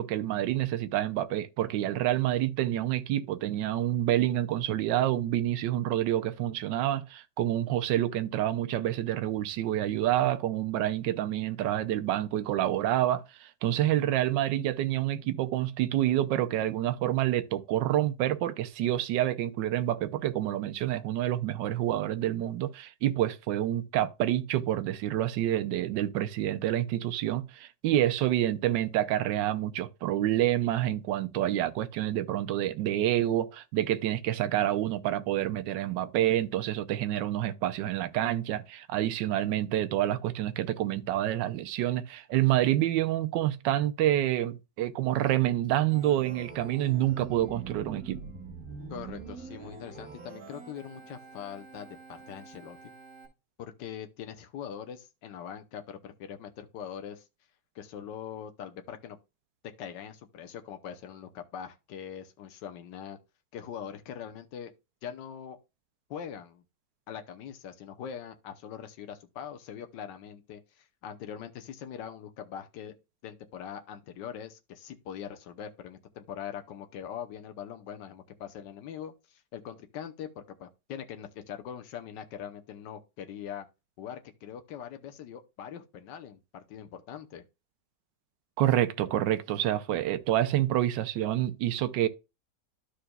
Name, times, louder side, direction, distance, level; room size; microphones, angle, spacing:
voice 1, 0.0-48.2 88.6-92.1, right 13 dB, 80° right, 1.3 m, -28 dB
Organ, 45.9-53.3, right 4 dB, 50° right, 2.0 m, -45 dB
voice 2, 48.9-52.9 53.6-57.3 57.7-59.2 59.6-63.2 63.5-64.7 65.0-65.6 66.1-66.6 67.1-73.0 73.2-83.7 84.0-87.4, left 8 dB, 70° left, 1.5 m, -42 dB
13.0 x 4.9 x 2.3 m
omnidirectional pair, 2.0 m